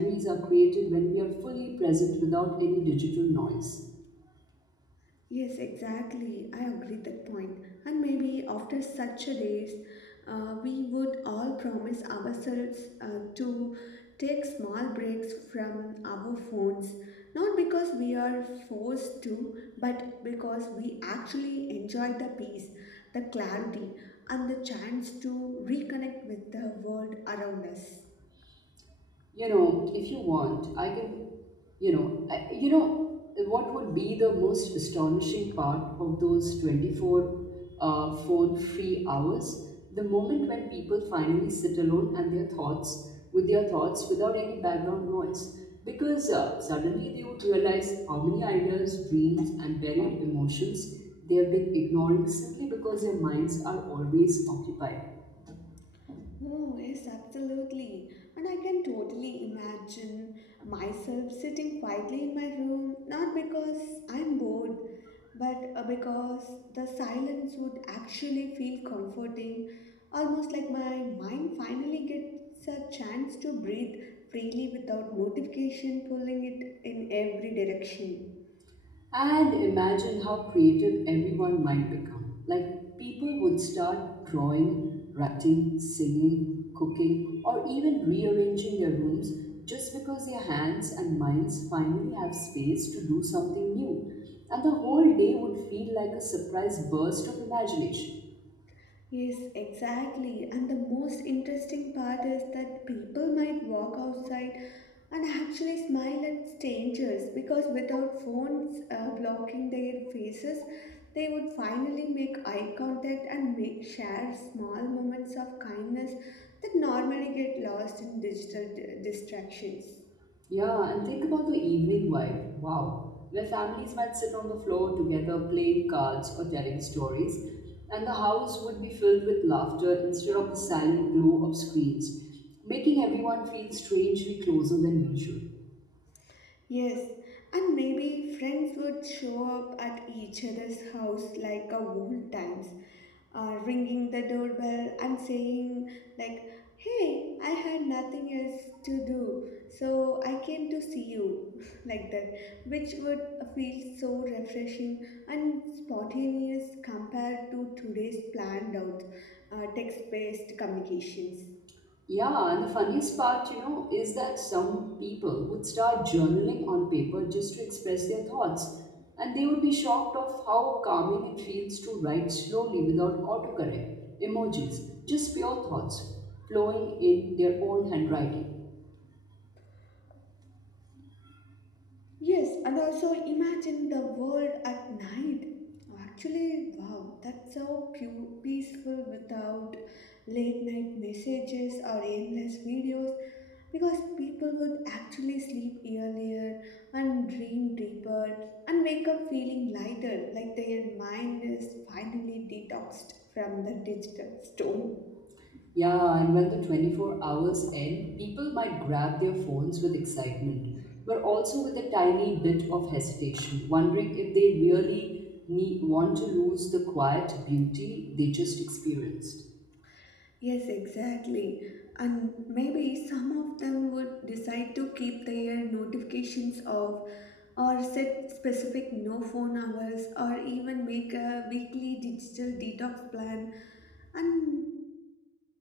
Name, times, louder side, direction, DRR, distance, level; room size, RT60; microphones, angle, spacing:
voice 1, 0.0-3.8 29.3-31.2 31.8-32.9 33.4-37.3 37.8-39.6 39.9-43.0 43.3-45.5 45.8-50.9 51.2-55.0 55.5-55.6 56.1-56.3 60.6-60.7 79.1-82.7 83.0-84.8 85.1-86.4 86.7-89.3 89.6-94.0 94.5-98.1 102.2-102.3 120.5-123.0 123.3-127.4 127.9-132.1 132.6-135.4 162.1-168.7 169.2-173.8 174.2-174.8 175.1-176.1 176.5-178.5 205.8-210.7 211.0-215.1 215.5-219.3, right 1 dB, 10° right, 2 dB, 3.6 m, -28 dB
voice 2, 5.3-7.6 7.8-28.0 56.4-60.3 60.6-64.8 65.3-69.8 70.1-72.2 72.6-78.2 98.8-98.9 99.1-119.9 136.3-149.4 149.7-155.6 155.9-161.3 182.2-185.5 185.9-193.4 193.7-203.0 203.3-204.3 204.6-204.9 210.7-210.9 219.8-233.8 234.1-234.6, left 3 dB, 25° left, 3 dB, 3.3 m, -33 dB
20.5 x 16.0 x 3.9 m, 1.1 s
figure-of-eight pair, 50°, 41 cm